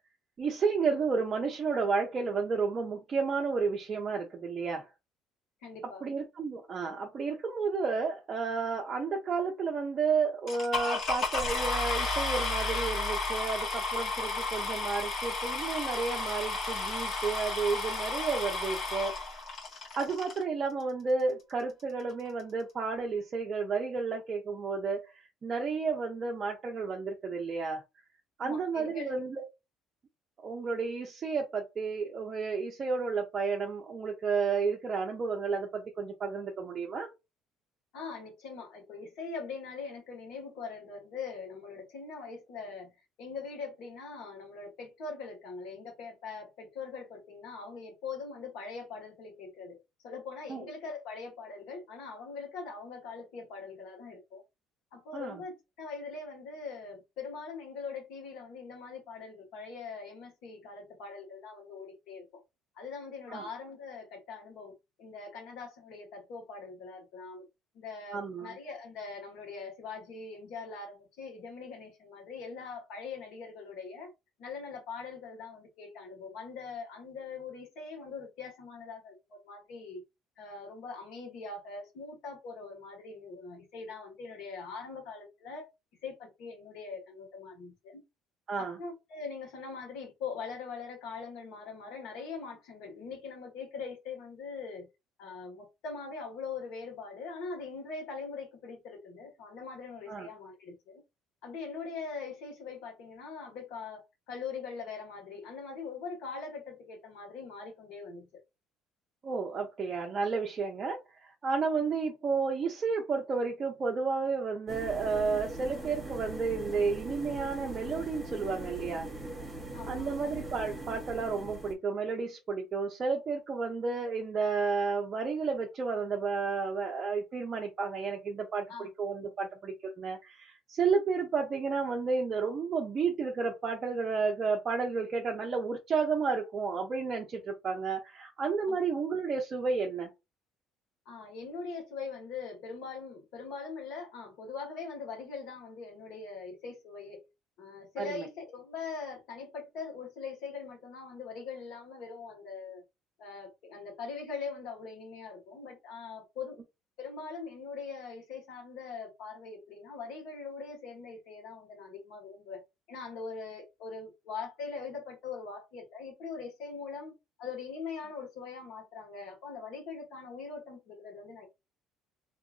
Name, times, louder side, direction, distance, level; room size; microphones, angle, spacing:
voice 1, 0.4-4.9 6.0-19.1 20.0-27.8 28.4-29.4 30.4-37.1 50.5-50.6 55.1-55.4 63.3-63.5 68.1-68.5 88.5-88.8 100.1-100.3 109.2-119.1 119.9-140.1 148.0-148.3, right 4 dB, 30° right, 0.6 m, -32 dB
voice 2, 5.6-6.1 28.4-29.2 37.9-42.9 43.2-49.8 50.0-54.4 54.9-62.4 62.8-64.7 65.0-67.5 67.7-74.1 74.4-80.0 80.4-85.7 86.0-88.0 88.6-94.9 95.2-101.0 101.4-108.3 119.7-120.1 128.7-128.9 138.7-138.8 141.0-147.3 147.6-152.8 153.2-156.6 157.0-171.5, left 5 dB, 75° left, 1.5 m, -42 dB
sound 1, 10.5-20.4 21.2-21.3 21.8-21.9 22.1-22.4, left 3 dB, 45° left, 1.5 m, -33 dB
sound 2, 114.7-121.7, right 1 dB, 5° left, 0.8 m, -41 dB
2.9 x 2.5 x 2.4 m
cardioid pair, 140°, 0 cm